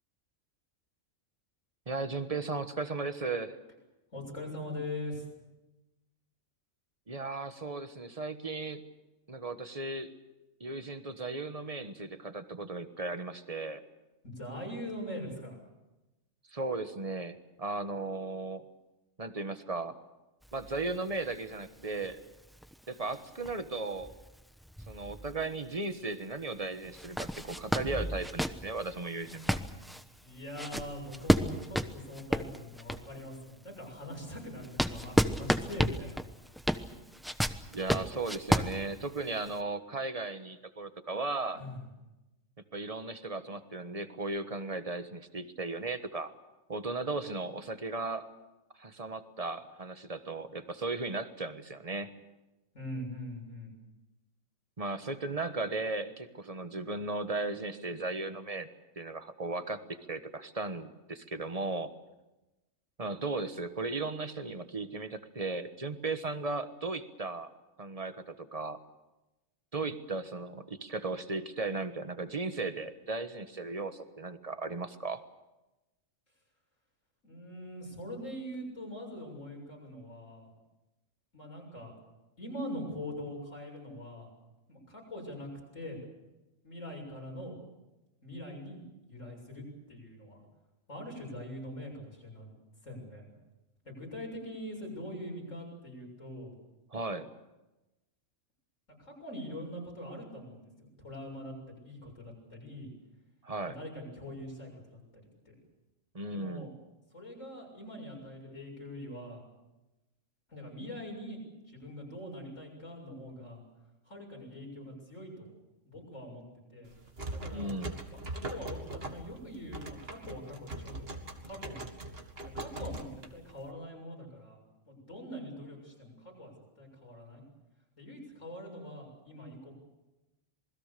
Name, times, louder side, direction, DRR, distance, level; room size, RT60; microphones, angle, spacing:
voice 1, 1.9-3.6 7.1-8.8 9.3-10.1 10.6-13.8 16.5-18.6 19.2-20.0 20.5-22.2 22.9-24.1 24.9-29.6 37.7-41.6 42.7-46.3 46.7-48.3 48.8-52.1 54.8-58.7 58.9-61.9 63.0-67.5 67.8-68.8 69.7-75.2 96.9-97.3 103.4-103.8 106.1-106.7 117.5-118.0, right 3 dB, 30° right, 10 dB, 1.4 m, -36 dB
voice 2, 4.1-5.2 14.2-15.6 30.2-36.2 36.5-36.6 41.5-41.9 52.7-53.7 77.2-80.5 81.3-81.9 82.4-84.3 84.7-86.0 86.6-87.6 88.2-88.8 89.1-90.4 90.9-92.5 92.8-93.3 93.8-96.5 99.0-102.9 103.6-104.8 105.5-105.6 106.3-106.7 107.1-109.4 110.5-111.4 111.7-113.6 114.1-115.5 115.8-116.4 116.7-116.9 117.3-117.8 118.1-121.8 122.5-124.6 124.9-127.4 128.0-129.7, left 1 dB, 75° left, 0 dB, 7.5 m, -43 dB
sound 1, 20.4-25.8 26.1-26.2 26.8-33.2 33.7-39.5, equal, ahead, 0.9 m, -33 dB
door knob clanking, 116.8-123.7, right 2 dB, 50° right, 2.3 m, -41 dB
27.5 x 21.0 x 6.8 m, 1.0 s
omnidirectional pair, 1.3 m